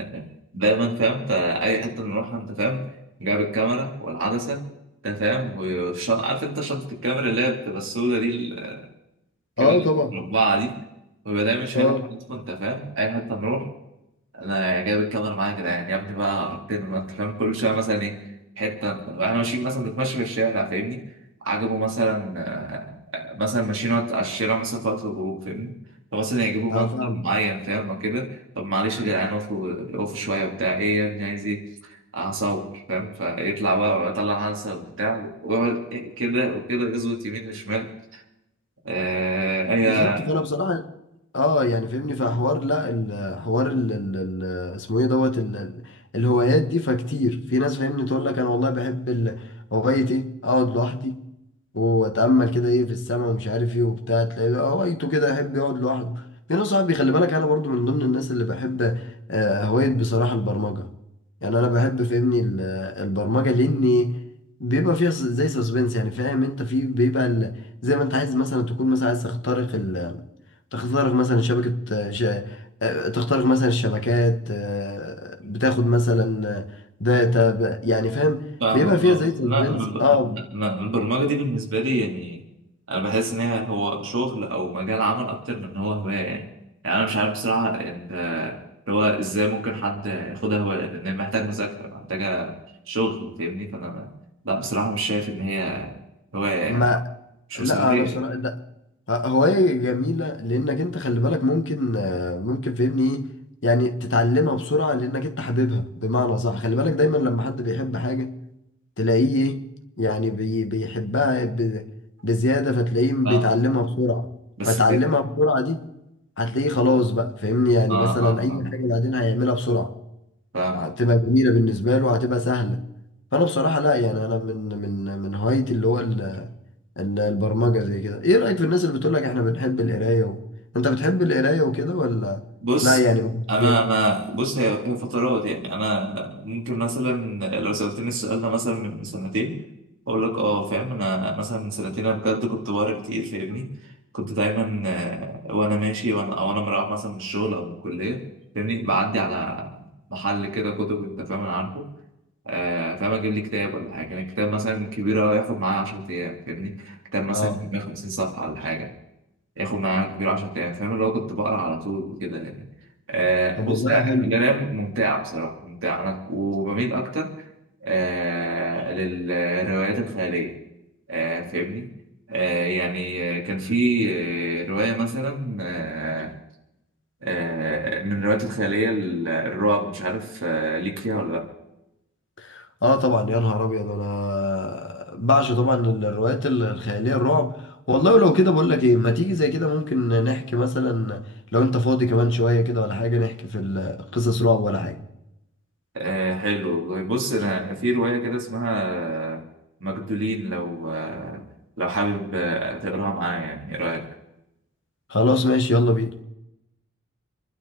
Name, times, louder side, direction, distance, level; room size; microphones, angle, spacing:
voice 1, 0.0-2.8 3.2-4.6 5.0-8.9 9.6-9.8 10.1-10.7 11.2-11.9 12.3-13.7 14.4-18.2 18.6-21.0 21.4-25.7 26.1-31.6 32.1-38.2 38.8-40.3 78.6-82.4 82.9-86.5 86.8-88.6 88.9-92.5 92.9-94.1 94.4-96.0 96.3-96.8 97.5-98.2 113.2-113.5 114.6-115.0 117.9-118.6 120.5-120.9 132.6-133.0 133.5-139.6 140.1-143.7 144.1-148.2 148.5-149.8 150.1-151.9 152.5-158.9 159.6-162.7 163.1-167.3 167.8-170.5 171.1-171.9 172.3-176.3 177.2-181.5 195.9-199.4 199.8-201.4 201.8-204.1, right 2 dB, 70° right, 2.8 m, -25 dB
voice 2, 9.6-10.1 11.7-12.0 26.7-27.2 39.8-40.9 41.3-45.8 46.1-49.4 49.7-51.1 51.7-56.1 56.5-59.0 59.3-60.9 61.4-64.1 64.6-67.5 67.8-70.2 70.7-76.7 77.0-78.4 78.7-80.3 96.7-97.0 97.5-98.5 99.1-103.2 103.6-108.3 109.0-109.6 110.0-111.9 112.2-114.3 114.6-115.8 116.4-119.9 120.7-122.8 123.3-126.5 127.0-130.4 130.7-132.4 132.8-133.8 157.3-157.6 163.6-164.3 182.4-187.5 187.9-191.2 191.5-195.0 205.1-206.1, left 2 dB, 60° left, 1.4 m, -22 dB
27.0 x 11.5 x 3.9 m
head